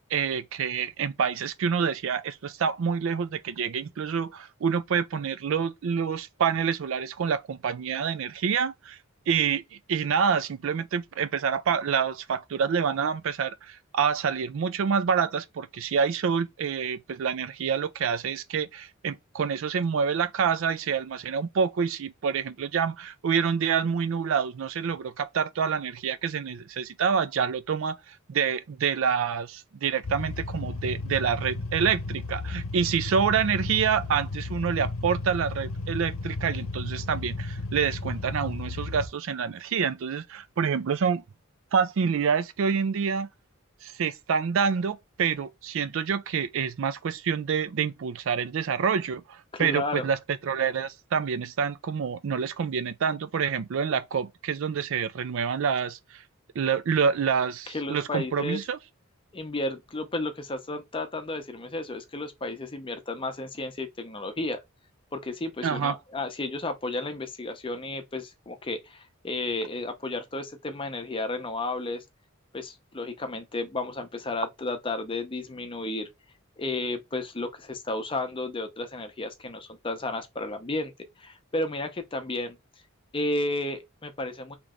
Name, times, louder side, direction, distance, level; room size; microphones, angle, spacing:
voice 1, 0.1-9.0 9.3-41.2 41.7-43.3 43.8-56.2 56.6-58.8 65.6-66.0, right 6 dB, 65° right, 0.4 m, -27 dB
Car idle vintage MB convertable, 30.0-39.1, left 2 dB, 75° left, 0.7 m, -34 dB
voice 2, 49.5-50.1 57.7-58.6 59.3-64.6 65.1-72.0 72.5-76.1 76.6-80.9 81.2-82.6 83.1-84.6, left 2 dB, 25° left, 0.6 m, -32 dB
3.2 x 2.9 x 3.6 m
head